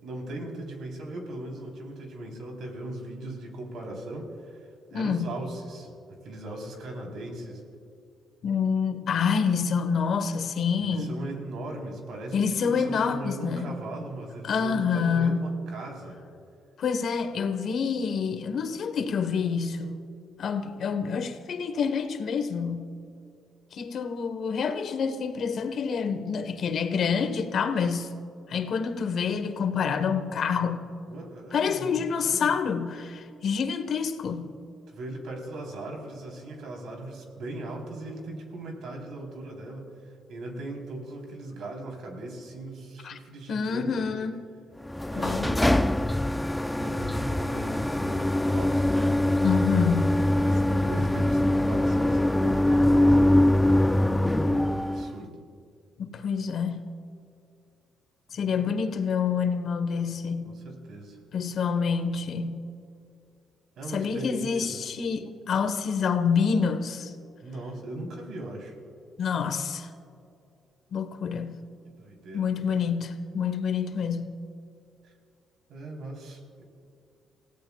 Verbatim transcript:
Não tem muita dimensão, eu pelo menos não tinha muita dimensão até ver uns vídeos de comparação. Eram os Hum. alces, aqueles alces canadenses. Hum, ai, eles são. Nossa, Eles sim. são enormes, parece Eles são que você está enormes, andando num né? cavalo, mas é do tamanho de uma Aham. casa. Pois é, eu vi. Eu não sei onde que eu vi isso. Algu- Eu, eu acho que foi na internet mesmo. Que tu realmente dá essa impressão que ele é, que ele é grande e tal, mas aí quando tu vê ele comparado a um carro, parece um dinossauro gigantesco. Tu vê ele perto das árvores, assim, aquelas árvores bem altas, e ele tem tipo metade da altura dela. E ainda tem todos aqueles galhos na cabeça, assim, um chifre gigante ainda. Uhum, uhum. Mas tem uns vídeos de comparação assim que é absurdo. Pois é. Seria bonito ver um animal desse Com certeza. pessoalmente. É uma Sabia que experiência, né? existe alces albinos? Nossa, eu nunca vi, eu acho. Nossa, loucura. Que doideira. Muito bonito, muito bonito mesmo. É, nossa.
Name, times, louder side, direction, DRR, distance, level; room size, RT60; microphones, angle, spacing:
voice 1, 0.0-7.6 10.8-16.2 31.1-32.6 34.9-39.9 40.3-44.2 45.1-46.1 46.7-49.3 50.2-55.4 58.4-58.6 60.4-61.2 63.8-64.8 67.4-68.7 72.0-72.5 75.0-75.1 75.7-76.6, right 1 dB, 75° right, 1 dB, 3.8 m, -39 dB
voice 2, 4.9-5.4 8.4-11.2 12.3-13.8 14.4-15.5 16.8-20.0 20.4-22.9 23.7-28.1 28.5-30.9 31.5-34.5 43.0-43.2 43.5-44.4 45.1-45.5 49.4-50.2 56.0-56.8 58.3-60.6 61.3-62.6 63.9-67.1 69.2-69.9 70.9-71.6 72.3-74.4, left 6 dB, 65° left, 8 dB, 1.3 m, -27 dB
sound 1, 44.9-55.2, left 1 dB, 10° left, 0.4 m, -23 dB
28.0 x 17.0 x 2.4 m, 2.5 s
cardioid pair, 90°, 0 cm